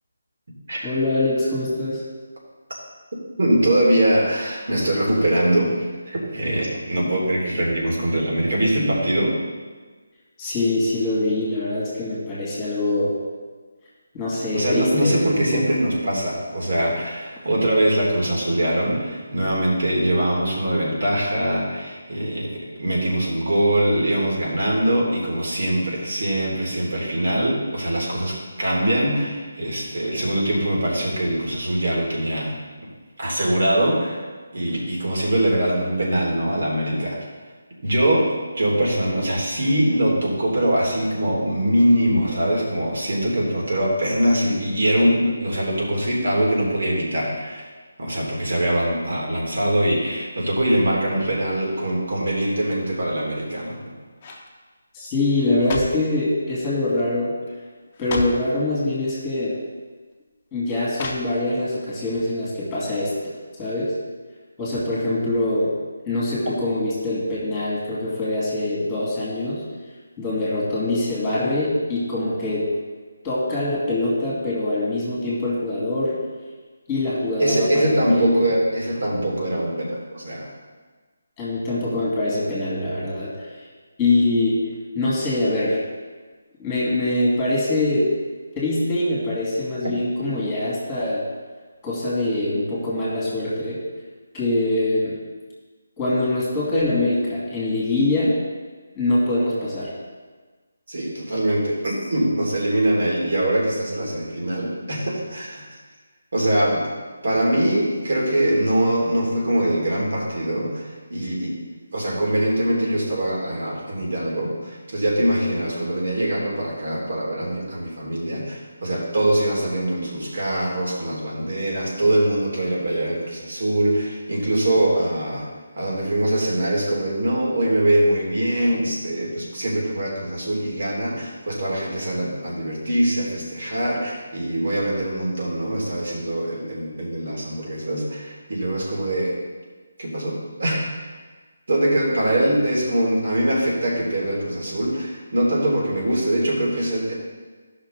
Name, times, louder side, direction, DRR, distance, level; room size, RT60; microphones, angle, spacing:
voice 1, 0.8-2.0 10.4-13.2 14.1-15.6 54.9-57.4 58.0-59.5 60.5-63.1 63.6-64.0 64.6-65.7 66.0-69.6 70.2-72.6 73.2-76.2 76.9-78.5 81.4-83.5 84.0-84.7 84.9-85.8 86.6-88.1 88.5-91.2 91.8-93.8 94.3-95.1 96.0-98.4 98.9-99.9, left 2 dB, 10° left, -7 dB, 2.5 m, -23 dB
voice 2, 3.4-5.8 6.1-9.3 14.5-32.6 33.2-34.2 34.5-37.3 37.8-47.7 48.0-53.8 77.4-80.5 100.9-105.6 106.3-106.8 107.2-111.6 111.9-125.5 125.8-139.4 140.0-141.1 141.7-147.1, right 1 dB, 65° right, -3 dB, 3.1 m, -22 dB
sound 1, 53.4-53.8 54.2-54.5 55.3-56.1 56.9-57.2 57.5-57.6 57.9-58.5 59.4-59.6 60.9-61.7 62.1-62.2, left 2 dB, 25° left, 1.0 m, -32 dB
14.0 x 5.9 x 3.9 m, 1.4 s
hypercardioid pair, 170°, 0 cm